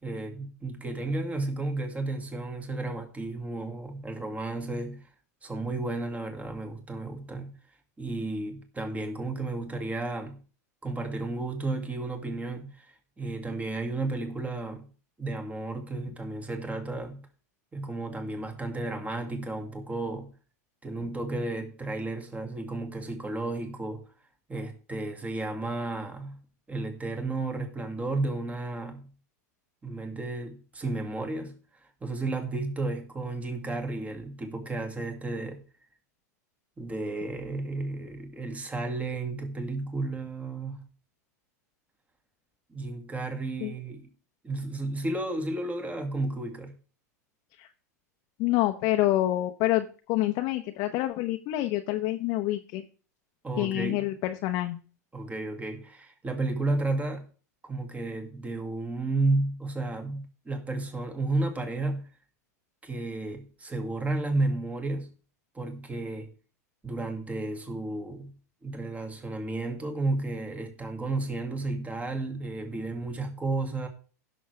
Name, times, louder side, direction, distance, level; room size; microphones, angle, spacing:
voice 1, 0.0-5.1 5.4-7.6 8.0-10.4 10.8-14.9 15.2-17.3 17.7-20.3 20.8-24.0 24.5-26.4 26.7-29.1 29.8-35.6 36.8-40.9 42.7-44.1 44.4-46.8 53.4-54.0 55.1-57.3 57.6-62.1 62.8-65.1 65.5-66.3 66.8-68.4 68.6-73.9, right 2 dB, 15° right, 2.2 m, -32 dB
voice 2, 48.4-52.8 53.6-54.8, left 15 dB, 50° left, 0.9 m, -27 dB
16.0 x 6.5 x 3.4 m
hypercardioid pair, 105°, 9 cm